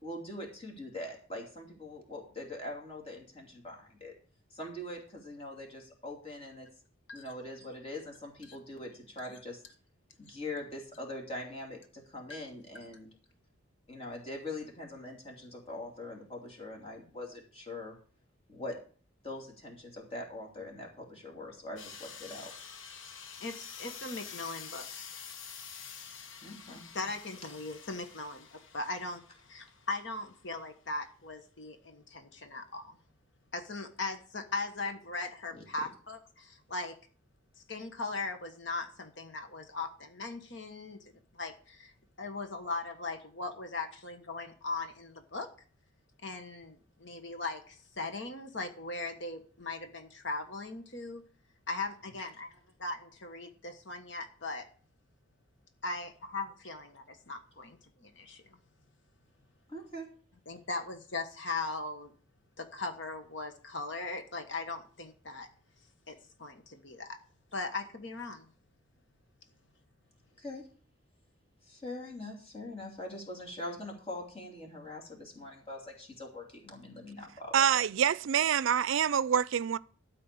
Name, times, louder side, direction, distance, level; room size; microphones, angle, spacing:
voice 1, 0.0-4.1 4.5-6.7 7.1-9.6 10.2-13.1 13.9-17.9 18.5-18.8 19.2-22.5 26.4-26.8 35.5-35.6 59.7-60.1 70.4-70.7 71.6-77.8, left 1 dB, 30° left, 2.8 m, -43 dB
sound 1, 21.8-30.4, left 6 dB, 80° left, 1.2 m, -48 dB
voice 2, 23.4-24.8 26.9-29.2 29.5-33.0 33.5-37.0 37.7-41.9 42.2-45.5 46.2-51.2 51.7-52.5 52.8-54.7 55.8-58.6 60.5-62.1 62.6-65.5 66.1-67.2 67.5-68.5, left 3 dB, 60° left, 1.4 m, -39 dB
voice 3, 77.5-79.8, right 8 dB, 80° right, 0.4 m, -26 dB
13.0 x 4.4 x 8.3 m
head